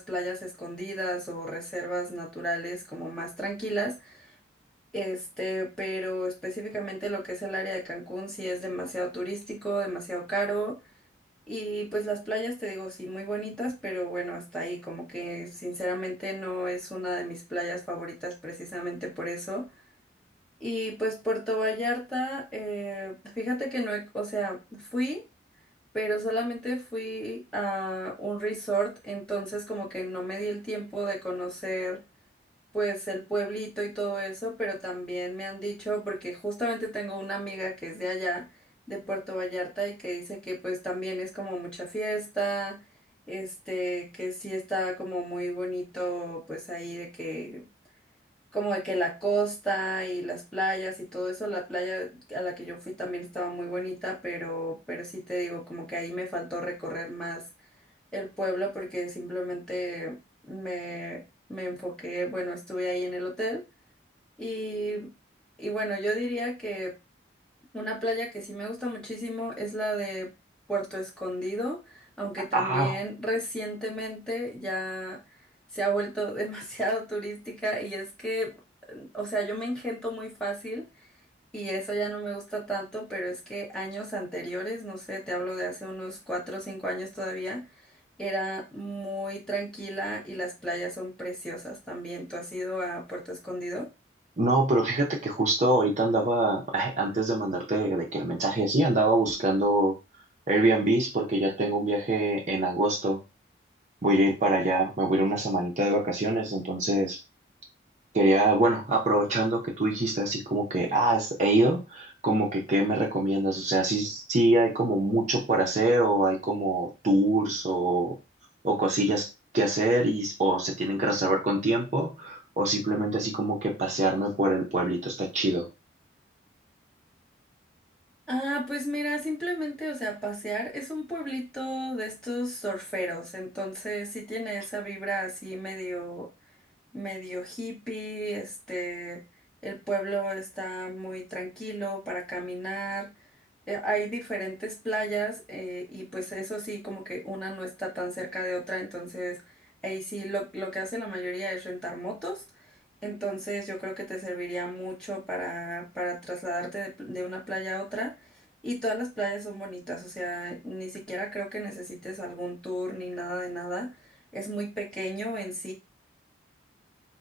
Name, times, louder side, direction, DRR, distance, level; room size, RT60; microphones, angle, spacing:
voice 1, 0.0-4.3 4.9-10.8 11.5-19.6 20.6-25.2 25.9-32.0 32.7-38.4 38.9-42.8 43.3-47.6 48.5-57.4 58.1-60.2 60.5-61.2 61.5-63.6 64.4-65.1 65.6-66.9 67.7-70.3 70.7-75.2 75.7-78.5 78.9-80.9 81.5-87.6 88.2-93.9 128.3-136.3 136.9-139.2 139.6-143.1 143.7-149.4 149.8-152.4 153.0-158.1 158.6-163.9 164.3-165.7, right 1 dB, 5° left, -3 dB, 0.9 m, -33 dB
voice 2, 72.5-73.0 94.4-100.0 100.5-103.2 104.0-107.2 108.1-118.2 118.6-119.3 119.5-125.7, right 1 dB, 40° right, 0 dB, 0.5 m, -25 dB
4.1 x 2.1 x 2.4 m, 0.26 s
head